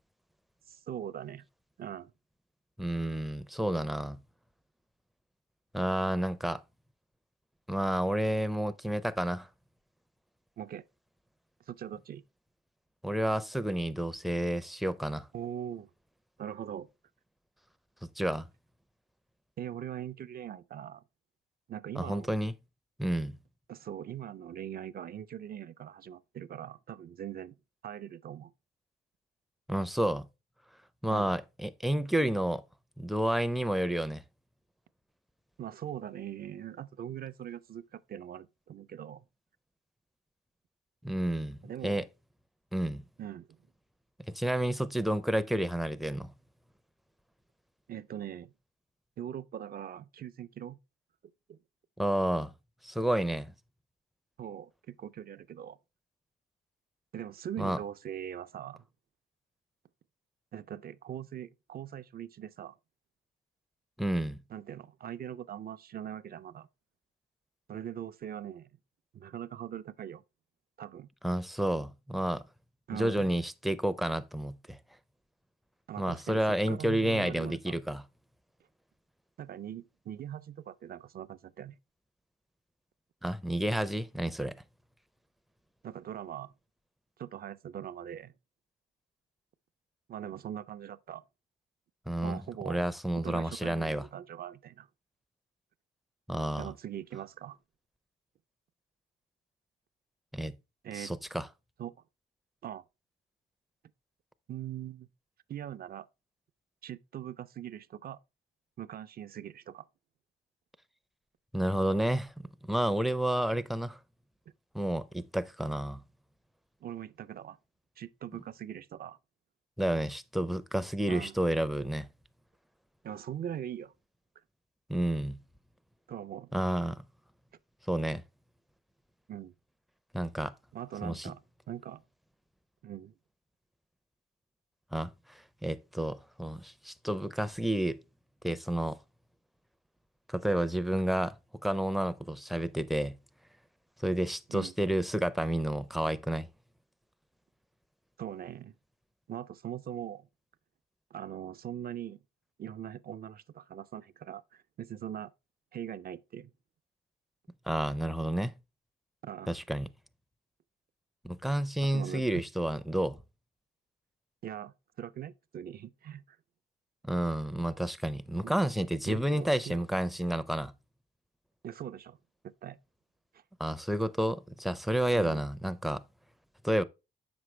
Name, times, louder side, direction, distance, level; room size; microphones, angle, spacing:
voice 1, 0.7-1.4 1.8-2.1 10.6-10.8 11.7-12.2 15.3-15.9 16.4-16.9 19.6-21.0 21.7-22.3 23.7-27.6 27.8-28.5 31.1-31.4 35.6-39.2 41.6-42.1 43.2-43.6 47.9-48.5 49.2-50.8 51.5-51.6 54.4-55.8 57.1-58.8 60.5-62.8 64.5-66.7 67.7-68.7 69.1-70.2 70.8-71.1 72.9-73.3 75.9-76.4 76.7-77.8 79.4-81.8 85.8-86.5 87.2-88.3 90.1-91.2 92.2-92.8 93.1-94.9 96.6-97.6 100.8-101.1 101.8-101.9 102.6-102.8 104.5-105.1 105.5-106.1 106.8-108.2 108.8-109.8 116.8-117.6 118.0-119.2 121.1-121.3 123.0-123.9 126.1-126.5 129.3-129.5 130.7-131.4 131.7-132.0 132.8-133.1 144.5-144.7 148.2-148.7 149.3-150.3 151.1-152.2 152.6-155.3 155.7-156.5 159.2-159.6 161.9-162.3 164.4-166.4 168.4-168.5 169.1-169.8 171.6-172.2 172.4-172.8 173.3-173.4 175.1-175.4, right 10 dB, 50° right, 0.5 m, -41 dB
voice 2, 2.8-4.2 5.7-6.6 7.7-9.5 13.0-15.3 18.2-18.4 22.0-22.5 23.0-23.4 29.7-30.3 31.0-32.6 33.0-34.2 41.0-42.0 42.7-43.0 44.2-46.3 52.0-52.5 52.8-53.5 57.6-57.8 64.0-64.4 71.2-72.5 72.9-74.8 76.0-78.0 83.2-84.6 92.1-92.4 92.7-94.1 96.3-96.7 100.3-100.6 100.9-101.5 111.5-114.0 114.7-116.0 119.8-122.1 124.9-125.4 126.5-127.0 127.9-128.2 130.1-130.5 131.0-131.3 134.9-135.1 135.6-138.0 138.4-139.0 140.3-141.4 141.6-143.2 144.0-146.5 157.7-158.5 159.5-159.9 161.2-163.2 167.0-170.7 173.6-176.0 176.6-176.8, right 1 dB, ahead, 0.5 m, -30 dB
7.5 x 6.1 x 3.1 m
cardioid pair, 90°, 20 cm